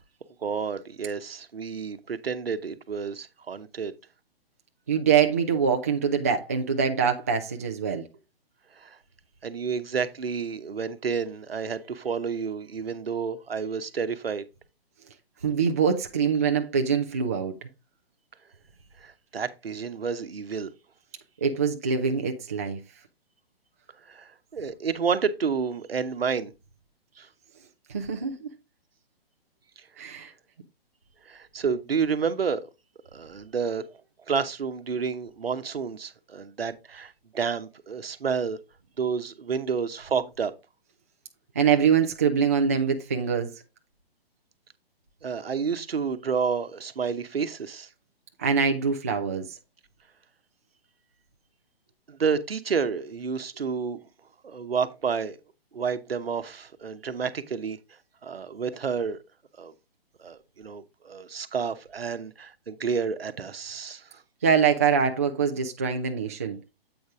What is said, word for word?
Oh God, yes, we pretended it was haunted. You dared me to walk into the da- into that dark passage as well. And you exactly went in. I had to follow you, even though I was terrified. We both screamed when a pigeon flew out. That pigeon was evil. It was living its life. Uh, It wanted to end mine. So, do you remember uh, the classroom during monsoons? Uh, that damp uh, smell, those windows fogged up. And everyone scribbling on them with fingers. Uh, I used to draw smiley faces. And I drew flowers. The teacher used to uh, walk by, wipe them off uh, dramatically uh, with her, uh, uh, you know, uh, scarf and glare at us. Yeah, like our artwork was destroying the nation.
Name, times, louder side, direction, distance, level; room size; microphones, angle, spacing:
voice 1, 0.4-3.9 8.8-9.0 9.4-14.4 19.0-20.7 24.1-26.5 27.2-27.3 31.3-32.7 33.1-33.8 34.3-38.6 39.0-40.5 45.2-47.9 52.1-54.0 54.4-55.4 55.7-57.8 58.2-59.2 59.6-59.7 60.2-64.2, right 6 dB, 70° right, 0.9 m, -30 dB
voice 2, 4.9-8.0 15.4-17.5 21.4-22.8 27.9-28.5 30.0-30.3 41.6-43.5 48.4-49.5 64.4-66.6, right 6 dB, 15° right, 0.3 m, -24 dB
7.9 x 5.2 x 3.5 m
figure-of-eight pair, 130°, 31 cm